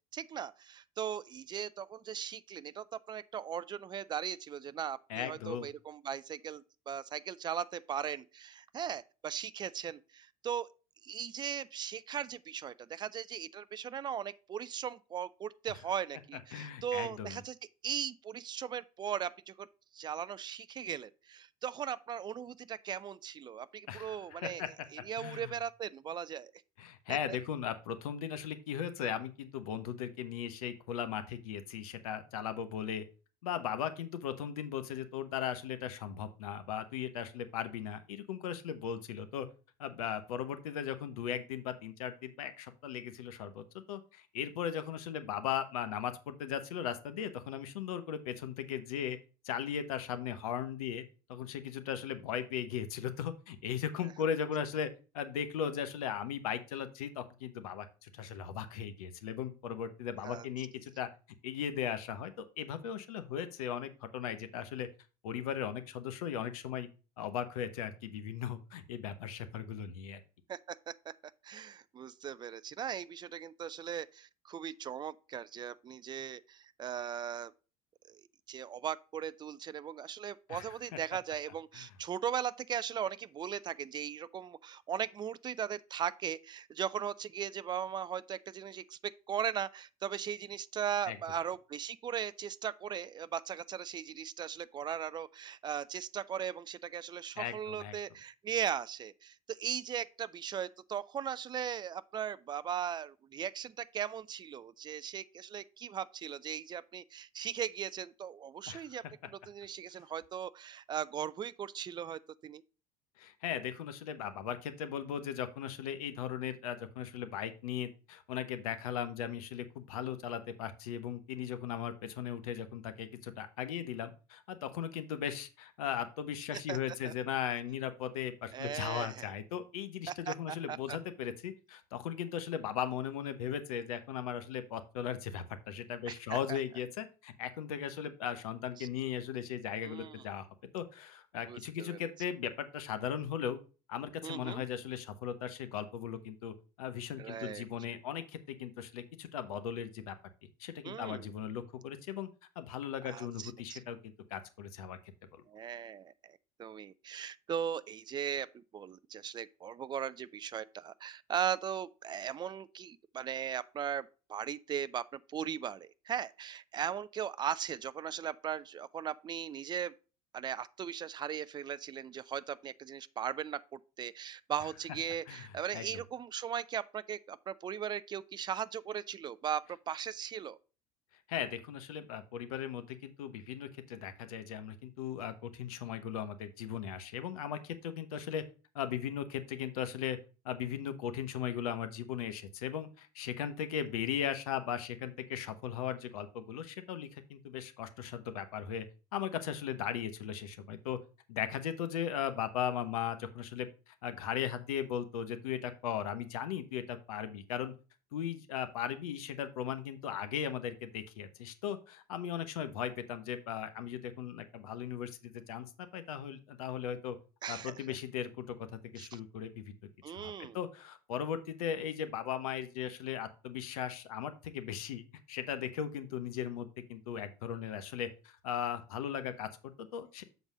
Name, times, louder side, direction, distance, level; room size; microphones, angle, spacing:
voice 1, 0.1-10.7 11.0-17.6 17.8-19.7 19.9-24.6 24.9-26.5 27.1-27.2 54.0-54.1 60.2-60.5 70.5-70.9 71.4-77.5 78.1-78.2 78.5-112.6 126.5-126.8 127.0-127.1 128.5-129.3 130.1-131.0 136.1-136.6 138.8-138.9 139.8-140.3 141.4-142.1 144.2-144.6 147.2-147.6 150.8-151.3 153.0-153.8 155.5-169.9 170.3-180.6 217.4-217.8 219.0-219.2 220.0-220.6, right 9 dB, 25° right, 0.4 m, -38 dB
voice 2, 5.1-5.7 16.5-17.4 23.9-24.7 25.2-25.5 26.8-33.0 33.4-39.5 39.8-49.2 49.4-51.0 51.3-54.9 55.1-61.1 61.4-64.9 65.2-66.9 67.2-70.2 80.5-80.7 81.7-81.8 91.1-91.2 97.4-98.0 108.7-108.8 113.2-140.5 140.7-143.6 143.9-150.1 150.6-152.3 152.6-155.0 155.3-155.4 175.3-175.4 175.7-175.9 181.3-188.4 188.7-190.2 190.4-198.9 199.1-201.0 201.3-207.7 208.1-217.2 217.5-219.7 220.2-230.2, left 9 dB, 70° left, 0.9 m, -38 dB
7.0 x 4.1 x 4.9 m
figure-of-eight pair, 70°, 19 cm